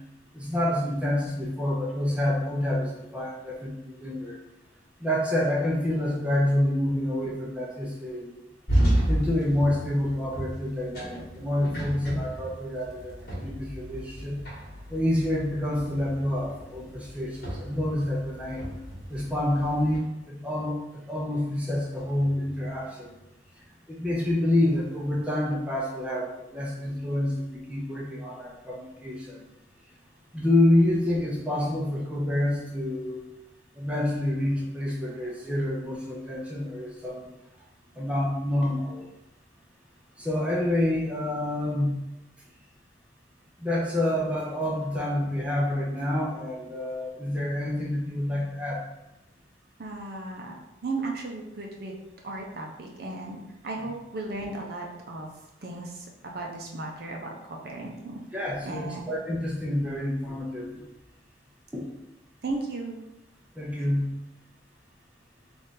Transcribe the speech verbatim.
It's not as intense as before, but those have old habits of defiance definitely linger. That said, I can feel us gradually moving away from that history into a more stable cooperative dynamic. The more we focus on our property rather than our previous relationship, the easier it becomes to let go of old frustrations. I've noticed that when I respond calmly, it, al- it almost resets the whole interaction. It makes me believe that over time the past will have less influence if we keep working on our communication. Do you think it's possible for co-parents to eventually reach a place where there's zero emotional tension or is some amount normal? So anyway, um, that's uh, about all the time that we have right now. And uh, is there anything that you would like to add? Uh, I'm actually good with our topic, and I hope we learned a lot of things about this matter about co-parenting. Yeah, so it's And quite interesting and very informative. thank you. Thank you.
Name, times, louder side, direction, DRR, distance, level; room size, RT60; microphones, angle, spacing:
voice 1, 0.3-4.4 5.0-8.4 9.1-14.4 14.9-18.6 19.1-23.2 23.9-29.4 30.3-33.2 33.8-37.2 38.0-39.1 40.2-42.0 43.6-48.8 58.3-60.8 61.7-61.8 63.6-64.1, left 1 dB, 5° right, -4 dB, 0.6 m, -28 dB
sound 1, 8.7-20.0, right 1 dB, 50° left, 1.3 m, -32 dB
voice 2, 49.8-51.9 52.2-58.2 58.6-59.2 62.4-63.0, right 2 dB, 55° right, 0 dB, 0.6 m, -36 dB
4.0 x 2.5 x 3.6 m, 0.94 s
head